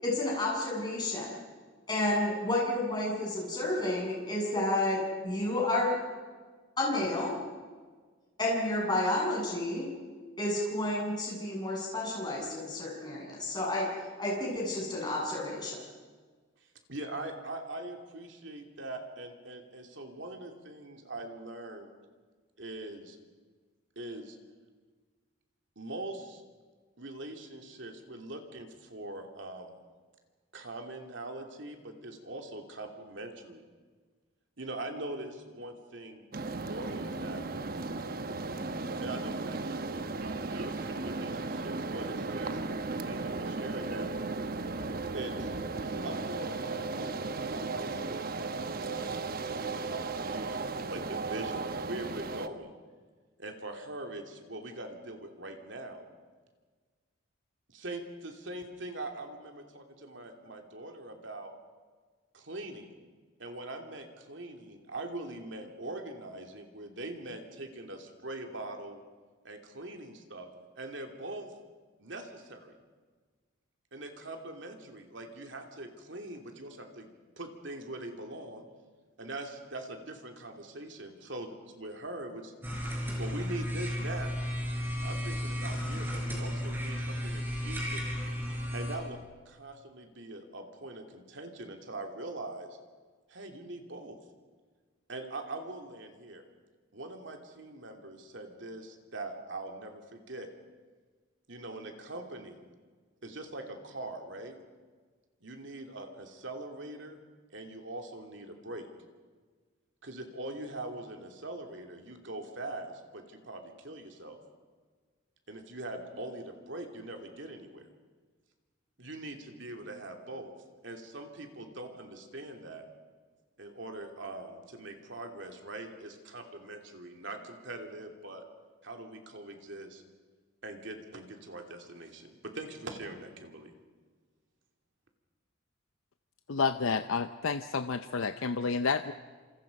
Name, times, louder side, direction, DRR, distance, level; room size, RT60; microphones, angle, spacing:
voice 1, 0.0-1.4 1.9-6.0 6.8-7.3 8.4-9.9 10.4-13.9 14.2-15.8, left 1 dB, 20° left, -3 dB, 7.8 m, -30 dB
voice 2, 16.9-22.0 22.6-23.2 24.0-24.4 25.8-26.4 27.0-29.8 30.5-33.6 34.6-36.2 36.7-37.4 39.0-42.6 42.9-44.1 45.1-45.5 46.0-47.1 47.5-52.7 53.4-56.1 57.7-61.5 62.3-63.0 63.4-69.0 69.4-70.5 70.7-71.5 72.0-72.7 73.9-77.1 77.4-78.7 79.2-82.5 83.2-84.5 85.0-88.1 88.5-92.8 93.3-94.2 95.1-96.4 96.9-100.5 101.5-102.6 103.2-104.6 105.4-107.2 107.5-108.9 110.0-114.4 115.5-117.8 119.0-120.5 120.8-122.8 123.6-128.4 128.8-130.0 130.6-133.7, right 2 dB, 60° right, 4 dB, 2.9 m, -42 dB
sound 1, 36.3-52.5, right 3 dB, 45° right, 1.0 m, -35 dB
sound 2, 82.6-89.0, equal, 10° right, 4.9 m, -34 dB
voice 3, 136.5-139.1, left 5 dB, 80° left, 10 dB, 0.7 m, -30 dB
27.5 x 27.5 x 5.4 m, 1.5 s
head